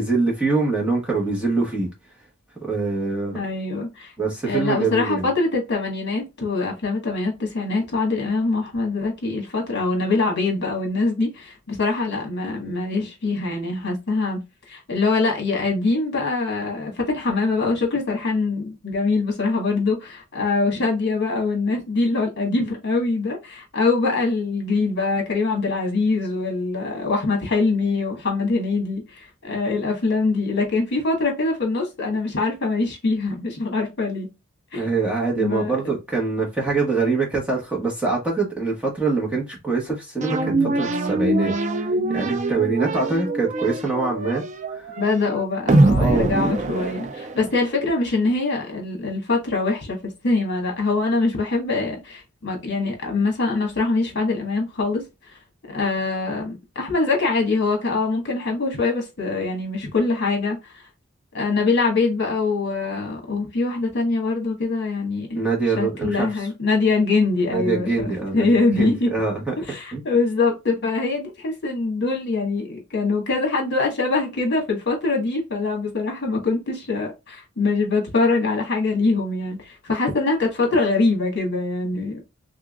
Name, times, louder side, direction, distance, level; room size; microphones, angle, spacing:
voice 1, 0.0-1.9 2.6-3.4 4.2-5.3 34.7-44.4 44.7-44.8 45.7-46.4 65.3-66.3 67.5-68.5 68.7-69.5 69.9-70.0, right 4 dB, 5° right, 1.4 m, -24 dB
voice 2, 3.3-4.1 4.4-14.4 14.7-34.3 34.7-34.9 35.4-35.7 45.0-55.0 55.7-60.8 61.3-65.4 65.8-68.1 68.3-69.1 69.6-82.2, left 3 dB, 55° left, 1.6 m, -23 dB
sound 1, 40.2-47.7, right 2 dB, 35° right, 0.5 m, -23 dB
3.7 x 3.6 x 2.5 m
head